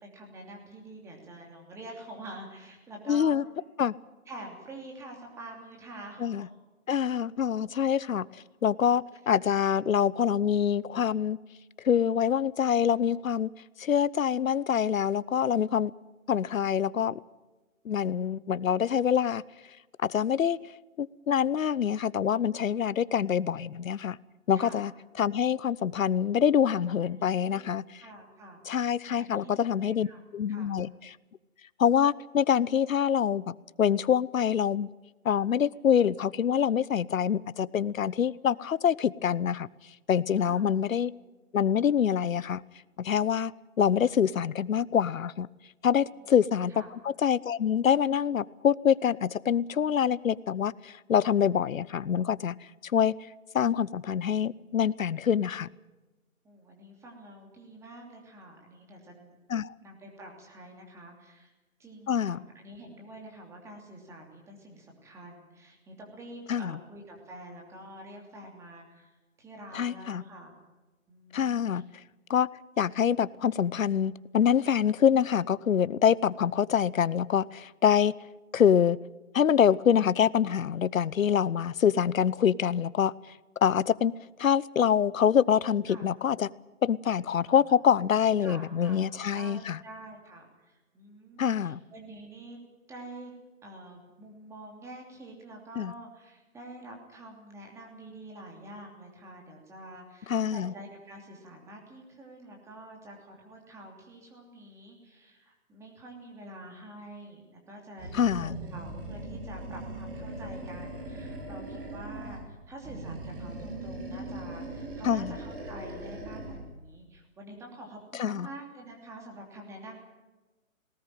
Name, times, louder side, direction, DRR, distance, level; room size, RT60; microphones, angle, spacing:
voice 1, 0.0-3.4 4.3-6.5 9.1-9.2 9.6-9.9 24.5-24.8 27.2-27.6 28.0-28.6 29.1-30.2 30.5-30.7 40.4-40.7 46.7-46.9 56.4-59.3 59.8-61.5 61.8-70.5 71.1-71.8 85.9-86.1 87.5-89.0 89.3-92.6 92.9-93.3 93.6-119.9, right 1 dB, 5° right, 1 dB, 2.9 m, -47 dB
voice 2, 3.1-3.4 3.8-3.9 6.2-6.5 6.9-8.3 8.6-11.4 11.8-13.5 13.8-15.9 16.3-17.2 17.9-19.4 20.1-20.6 21.0-24.2 24.5-24.9 25.2-27.8 28.7-30.1 30.3-30.9 31.8-33.4 33.8-34.9 35.2-39.7 40.1-41.1 41.5-42.6 43.0-43.5 43.8-45.5 45.8-46.7 47.2-52.5 52.8-53.1 53.5-55.7 59.5-59.7 62.1-62.4 66.5-66.8 69.7-70.2 71.3-71.8 72.3-72.5 72.8-78.1 78.5-79.0 79.3-83.1 83.6-84.1 84.4-86.5 86.8-89.8 91.4-91.8 95.8-95.9 100.3-100.7 108.1-108.6 115.0-115.3 118.2-118.5, left 8 dB, 70° left, 20 dB, 0.9 m, -25 dB
Animal, 108.0-112.5 112.8-116.7, right 1 dB, 40° right, 5.0 m, -40 dB
19.0 x 18.0 x 9.1 m, 1.1 s
hypercardioid pair, 155°, 42 cm